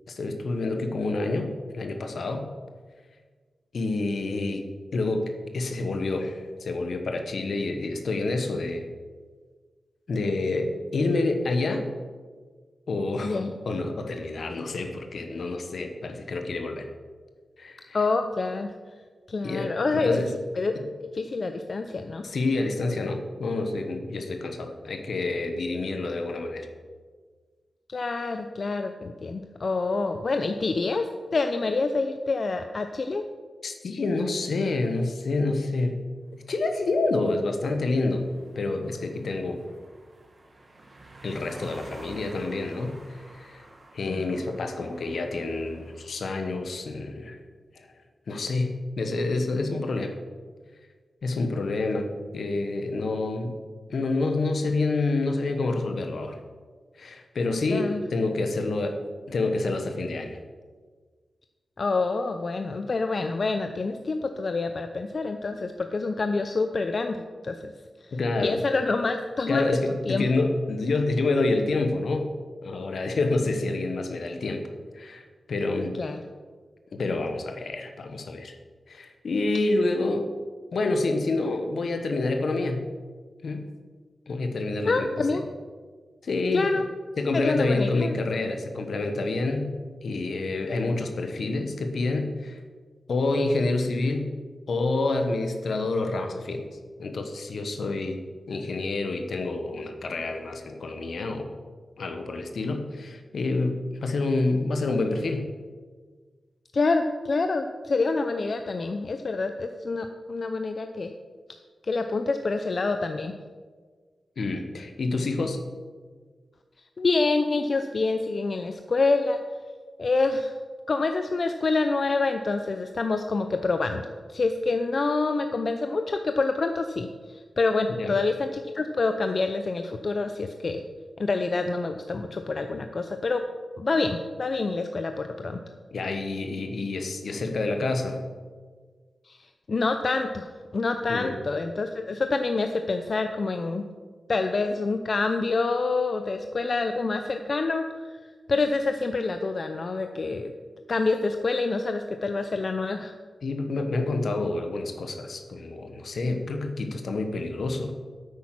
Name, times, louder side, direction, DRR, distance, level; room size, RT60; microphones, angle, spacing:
voice 1, 0.1-2.5 3.7-4.7 4.9-8.9 10.1-11.9 12.9-13.4 13.6-16.9 17.6-18.0 19.4-20.3 20.7-20.8 22.2-26.7 33.6-36.0 36.5-38.3 38.5-39.7 41.2-43.0 43.3-43.6 43.9-47.4 47.7-47.9 48.3-50.2 51.2-52.1 52.3-53.6 53.9-56.4 57.0-59.0 59.3-60.4 68.1-68.6 69.5-72.3 72.6-74.6 74.9-75.9 76.9-78.5 78.9-80.3 80.7-82.9 83.4-83.7 84.3-85.1 86.2-86.7 87.2-89.7 90.0-92.6 93.1-94.3 94.7-96.6 97.0-98.2 98.5-101.5 102.0-105.5 114.4-115.6 128.0-128.1 135.9-138.2 141.1-141.4 153.4-157.9, left 2 dB, 75° left, 6 dB, 1.3 m, -28 dB
voice 2, 13.2-13.6 17.9-18.7 19.3-20.2 20.5-20.7 21.0-22.2 27.9-33.2 44.1-44.2 57.7-58.0 61.8-67.2 67.4-67.7 68.4-69.6 70.1-70.2 76.0-76.2 84.8-85.4 86.5-86.9 87.4-88.1 106.7-111.1 111.9-113.3 117.0-119.4 120.0-120.5 120.9-130.8 131.2-133.4 133.8-135.6 139.3-139.4 139.7-140.5 140.7-143.9 144.3-148.1 148.5-150.5 150.9-153.1, left 3 dB, 55° left, 6 dB, 0.6 m, -27 dB
sound 1, 36.4-46.7, right 1 dB, 45° right, 2.1 m, -50 dB
9.5 x 8.4 x 5.9 m, 1.5 s
cardioid pair, 65°, 0 cm